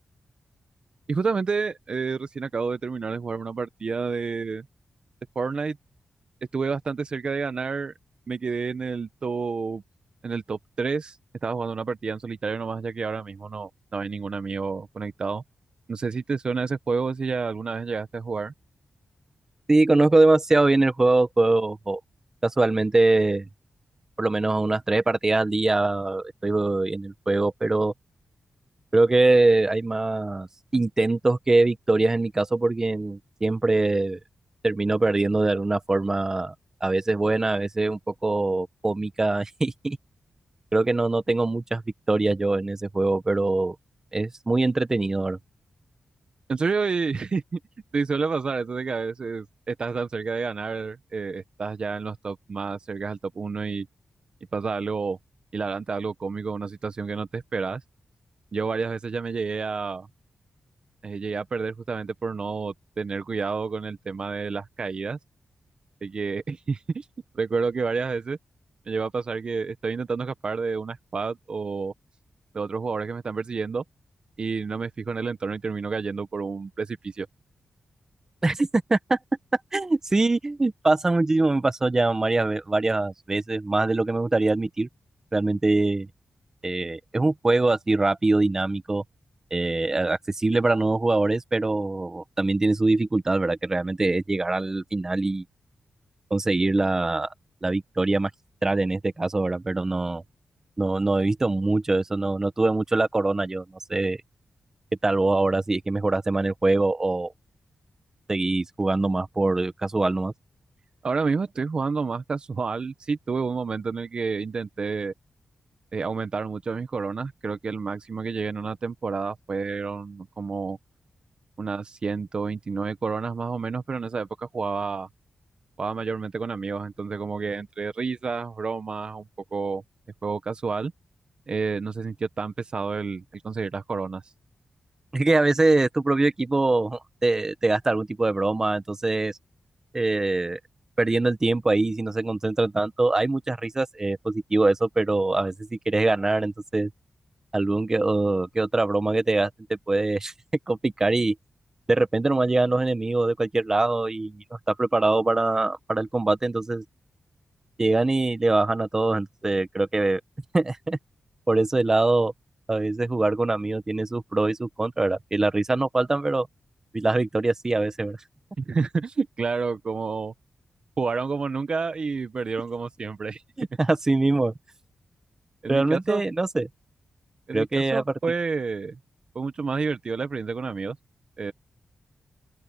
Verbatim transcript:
Y justamente eh, recién acabo de terminar de jugar una partida de, de Fortnite. Estuve bastante cerca de ganar. Me quedé en el top, en el top tres. Estaba jugando una partida en solitario nomás, ya que ahora mismo no, no hay ningún amigo conectado. No sé si te suena ese juego, si ya alguna vez llegaste a jugar. Sí, conozco demasiado bien el juego, juego jo- casualmente por lo menos unas tres partidas al día estoy en el juego, pero creo que hay más intentos que victorias en mi caso porque en- siempre termino perdiendo de alguna forma, a veces buena, a veces un poco cómica y creo que no, no tengo muchas victorias yo en ese juego, pero es muy entretenido, ¿verdad? En serio, y sí suele pasar eso de que a veces estás tan cerca de ganar, eh, estás ya en los top más cerca del top uno y, y pasa algo hilarante, algo cómico, una situación que no te esperas. Yo varias veces ya me llegué a, eh, llegué a perder justamente por no tener cuidado con el tema de las caídas. De que recuerdo que varias veces me llegó a pasar que estoy intentando escapar de una squad o de otros jugadores que me están persiguiendo y no me fijo en el entorno y termino cayendo por un precipicio. Sí, pasa muchísimo, me pasó ya varias, ve- varias veces, más de lo que me gustaría admitir. Realmente eh, es un juego así rápido, dinámico, eh, a- accesible para nuevos jugadores, pero también tiene su dificultad, ¿verdad? Que realmente es llegar al final y conseguir la, la victoria magistral en este caso, ¿verdad? Pero no, no, no he visto mucho eso, no, no tuve mucho la corona yo, no sé qué tal vos ahora, si es que mejoraste más en el juego o seguís jugando más por casual nomás. Ahora mismo estoy jugando más casual. Sí, tuve un momento en el que intenté eh, aumentar mucho mis coronas. Creo que el máximo que llegué en una temporada fueron como unas ciento veintinueve coronas más o menos, pero en esa época jugaba, jugaba mayormente con amigos. Entonces como que entre risas, bromas, un poco de juego casual, eh, no se sintió tan pesado el, el conseguir las coronas. Es que a veces tu propio equipo te, te gasta algún tipo de broma, entonces eh, perdiendo el tiempo ahí, si no se concentran tanto, hay muchas risas, es positivo eso, pero a veces si quieres ganar, entonces algún que, o- que otra broma que te gasten te puede complicar y de repente nomás llegan los enemigos de cualquier lado y no estás preparado para, para el combate, entonces llegan y le bajan a todos, entonces creo que por ese lado, a veces jugar con amigos tiene sus pros y sus contras, ¿verdad? Que las risas no faltan, pero y las victorias sí a veces, ¿verdad? Claro, como jugaron como nunca y perdieron como siempre. Así mismo. En mi caso, Realmente, no sé, en creo mi que a caso partir, fue, fue mucho más divertido la experiencia con amigos.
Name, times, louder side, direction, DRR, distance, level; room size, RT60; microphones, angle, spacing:
voice 1, 1.1-4.6 5.3-5.8 6.5-7.9 8.3-9.8 10.2-11.2 11.4-15.4 15.9-18.5 46.5-47.6 47.9-53.9 54.5-55.2 55.5-57.8 58.5-60.1 61.0-65.2 66.0-67.0 67.3-68.4 68.9-71.9 72.5-73.8 74.4-77.3 111.0-115.1 115.9-120.8 121.6-125.1 125.8-129.3 129.5-129.8 130.2-130.9 131.5-134.2 168.6-170.3 171.0-173.4 175.6-176.2 177.5-179.0 179.3-181.0 181.4-181.5, right 4 dB, 45° right, 1.0 m, -29 dB
voice 2, 19.7-22.0 22.4-23.5 24.2-27.9 28.9-30.5 30.7-34.2 34.6-36.5 36.8-40.0 40.7-41.8 42.1-43.7 44.1-45.4 78.4-79.2 79.7-84.9 85.3-86.1 86.6-89.0 89.5-95.4 96.3-97.3 97.6-98.3 98.6-100.2 100.8-103.6 103.9-104.2 105.0-107.3 108.3-110.3 135.1-139.3 139.9-140.6 141.0-146.9 147.5-150.3 150.7-151.3 151.9-156.8 157.8-160.2 160.5-161.0 161.5-162.3 162.7-166.5 166.9-168.2 173.6-174.5 175.7-176.7 177.5-178.0, right 2 dB, 25° right, 1.2 m, -23 dB
open air
wide cardioid pair, 115°, 2 cm